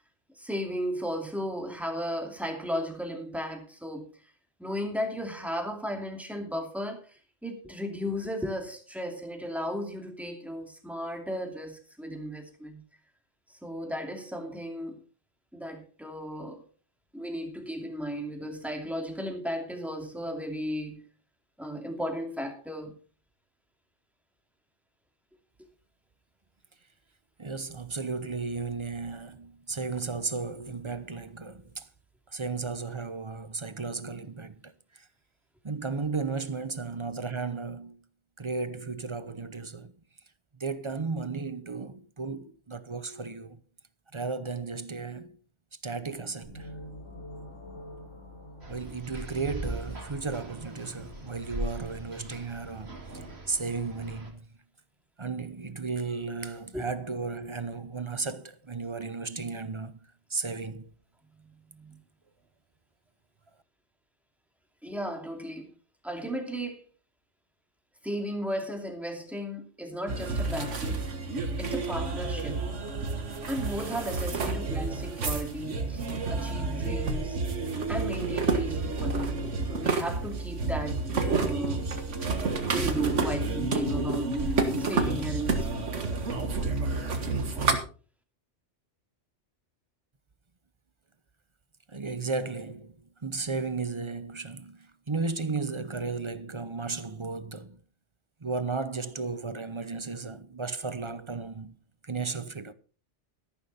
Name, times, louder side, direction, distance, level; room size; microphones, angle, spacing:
voice 1, 0.4-4.1 4.6-12.8 13.5-15.0 15.5-16.6 17.1-21.1 21.6-23.0 56.7-56.9 61.4-62.0 64.8-65.7 66.0-66.8 68.0-71.2 71.6-72.9 73.3-77.4 77.9-79.4 79.7-81.1 81.4-81.9 82.7-84.5 84.8-85.9, equal, ahead, 2.6 m, -35 dB
voice 2, 27.4-31.9 32.3-35.1 35.6-38.0 38.4-39.9 40.6-43.6 44.1-45.4 45.8-46.7 48.7-54.6 55.2-60.0 60.3-60.9 91.9-93.0 93.2-97.8 98.4-101.8 102.0-102.7, right 4 dB, 30° right, 0.7 m, -34 dB
sound 1, 46.4-50.2, left 1 dB, 90° left, 5.4 m, -46 dB
sound 2, 48.6-54.3, right 2 dB, 60° right, 2.7 m, -40 dB
sound 3, 70.1-87.8, right 3 dB, 85° right, 1.9 m, -29 dB
13.5 x 11.5 x 4.1 m
omnidirectional pair, 1.2 m